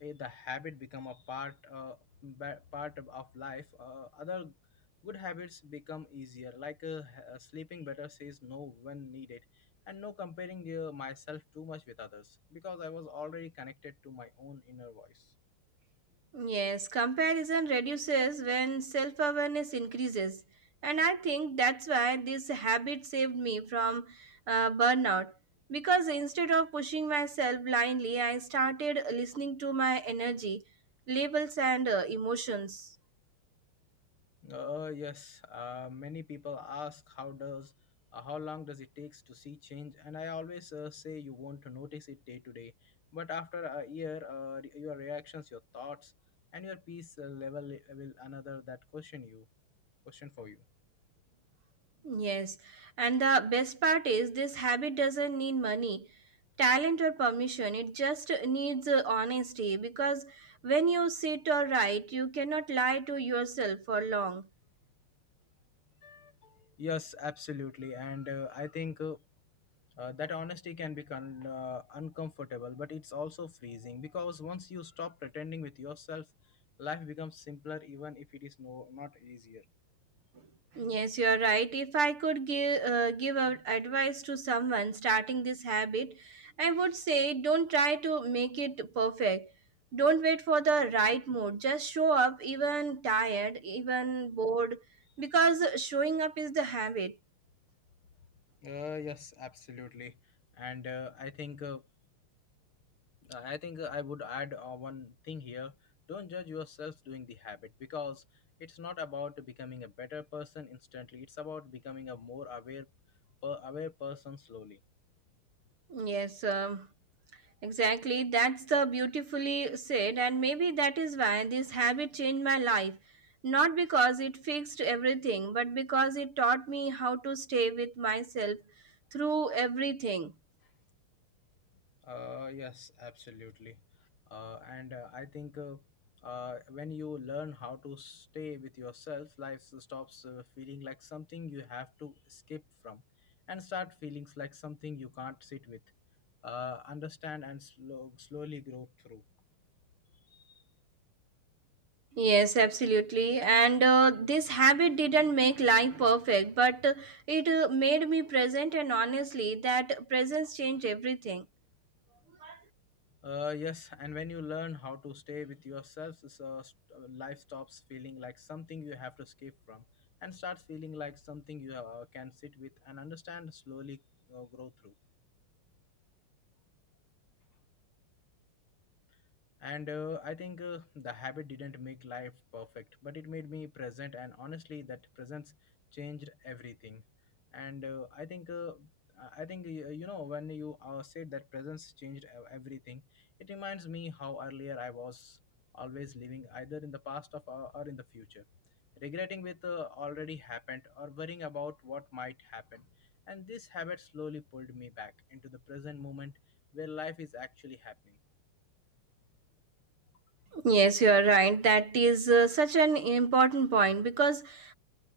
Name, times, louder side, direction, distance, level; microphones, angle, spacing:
voice 1, 0.0-4.5 5.0-9.4 9.9-15.3 34.4-37.7 38.1-42.7 43.1-46.1 46.5-49.5 50.1-50.6 66.0-69.2 70.0-76.3 76.8-79.7 94.0-94.1 98.6-100.2 100.5-101.8 103.2-105.8 106.1-108.2 108.6-112.9 113.4-114.8 132.0-133.8 134.3-135.8 136.2-143.0 143.5-145.8 146.4-149.2 150.3-150.6 163.2-169.8 170.2-174.0 174.3-174.9 179.6-185.5 185.9-187.0 187.5-188.9 189.2-195.4 195.7-198.4 199.0-202.9 203.3-206.3 206.7-208.2, left 6 dB, 75° left, 3.4 m, -42 dB
voice 2, 16.3-20.4 20.8-25.3 25.7-30.6 31.1-32.9 52.0-56.1 56.6-64.5 80.7-89.5 89.9-94.8 95.2-97.2 115.9-116.9 117.6-123.0 123.4-128.6 129.1-130.3 152.1-161.5 162.4-162.6 210.5-214.7, right 4 dB, 80° right, 4.7 m, -29 dB
omnidirectional pair, 2.3 m